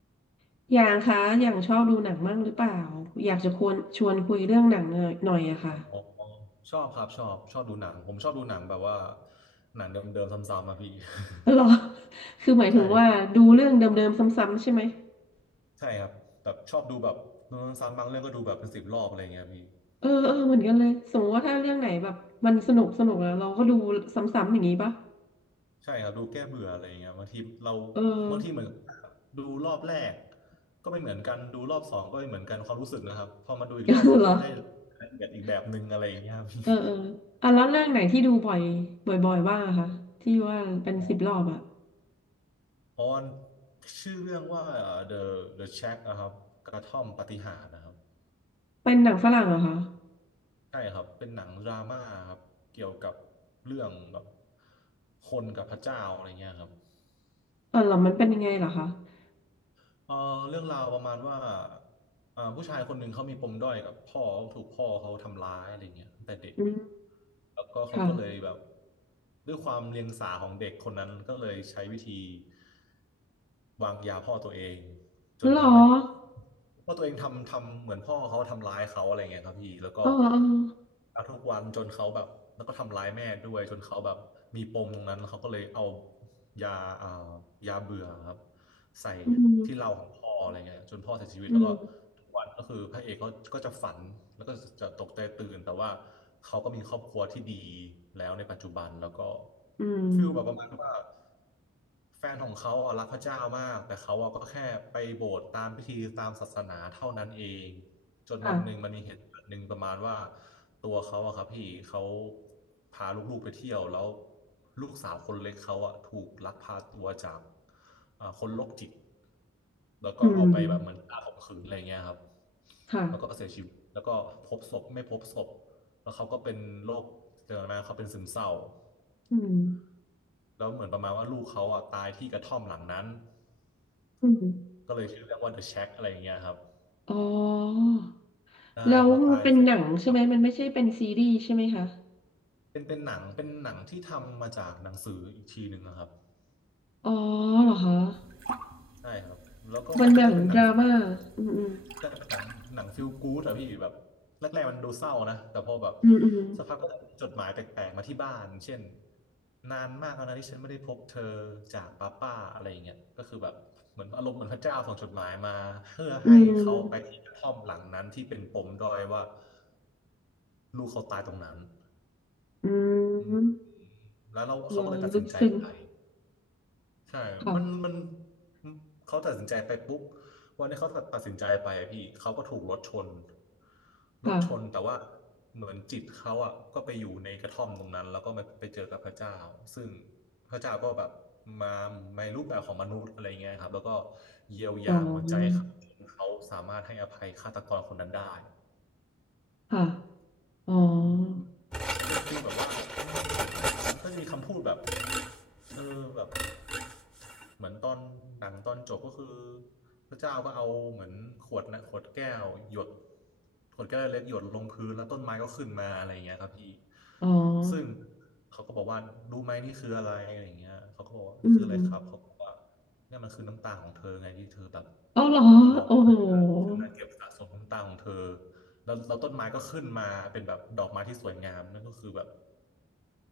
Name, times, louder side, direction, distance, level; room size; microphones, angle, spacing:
voice 1, 0.7-5.8 11.5-15.0 20.0-25.0 28.0-28.4 33.9-34.4 36.7-41.6 48.9-49.9 57.7-59.0 66.6-66.8 68.0-68.2 75.4-76.1 80.0-80.7 89.3-89.7 91.5-91.8 99.8-100.3 108.4-108.7 120.2-120.8 122.9-123.2 129.3-129.8 134.2-134.6 137.1-138.1 138.8-141.9 147.0-148.2 149.9-151.8 156.0-156.6 166.2-166.9 172.6-173.6 174.7-175.7 177.4-177.7 184.3-184.5 194.9-195.6 199.7-200.0 200.7-201.5 217.2-217.8 221.4-222.0 225.2-226.9, left 1 dB, 25° left, 0.5 m, -22 dB
voice 2, 5.7-11.5 12.7-13.0 15.8-16.2 16.4-17.2 17.5-19.7 25.8-28.0 28.3-30.2 30.8-34.6 35.0-36.7 40.9-41.2 43.0-43.4 43.8-46.4 46.7-48.0 50.7-52.4 52.7-53.2 53.6-54.3 55.2-56.7 60.1-61.8 62.4-66.5 67.6-68.6 69.5-72.7 73.8-75.0 75.4-75.8 76.9-80.2 81.1-84.2 84.5-86.0 86.5-88.4 88.7-89.4 89.7-91.8 92.3-99.5 100.2-101.1 102.2-107.8 108.3-109.2 109.5-112.4 112.9-114.2 114.8-117.4 117.8-118.9 120.0-122.2 123.1-123.7 123.9-125.5 126.1-127.2 127.5-128.7 130.6-133.2 134.9-136.6 138.8-139.5 142.7-146.1 149.0-150.6 151.1-151.2 152.0-154.0 154.4-156.0 156.6-159.0 159.6-163.6 164.0-169.3 170.7-171.7 173.2-173.4 174.3-175.7 177.1-178.1 178.6-178.8 179.1-183.2 183.8-183.9 184.2-185.1 185.5-190.0 190.5-191.2 191.5-195.6 196.0-198.5 201.0-201.4 201.9-204.9 205.8-206.3 207.6-209.7 210.1-212.9 213.8-217.2 217.6-218.0 218.5-222.0 222.4-222.6 223.1-224.9 225.7-225.9 226.3-226.4 226.8-232.3, left 3 dB, 70° left, 1.3 m, -36 dB
sound 1, 148.1-153.7, right 4 dB, 70° right, 1.7 m, -43 dB
sound 2, 201.7-204.3 204.8-205.4 205.7-205.9 206.3-207.0 207.2-207.5, equal, 5° left, 0.8 m, -34 dB
28.0 x 18.0 x 2.2 m
head